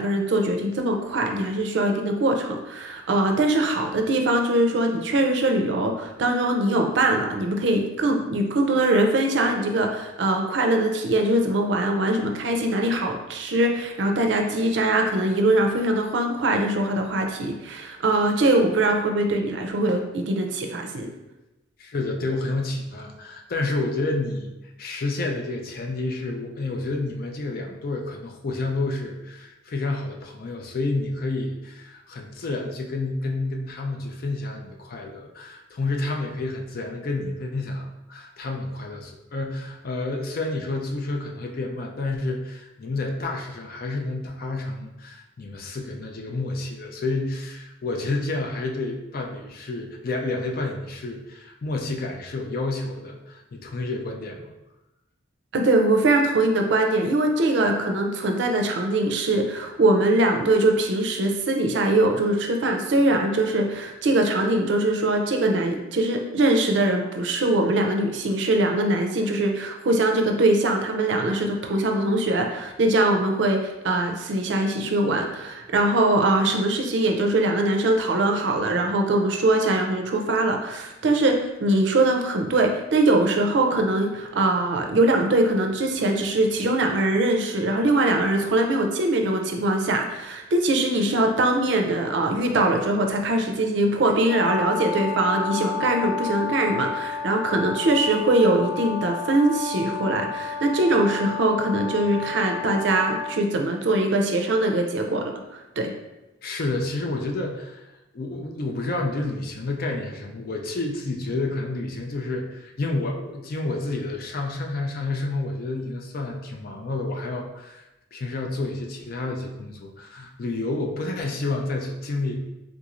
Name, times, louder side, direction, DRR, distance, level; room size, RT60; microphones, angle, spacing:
voice 1, 0.0-21.1 55.5-105.9, right 2 dB, 65° right, 3 dB, 0.4 m, -22 dB
voice 2, 21.8-54.5 106.4-107.8 108.1-117.8 118.1-122.4, left 2 dB, 50° left, 2 dB, 0.4 m, -29 dB
Brass instrument, 94.3-103.3, left 5 dB, 25° left, 0.8 m, -31 dB
3.5 x 3.0 x 2.4 m, 0.99 s
head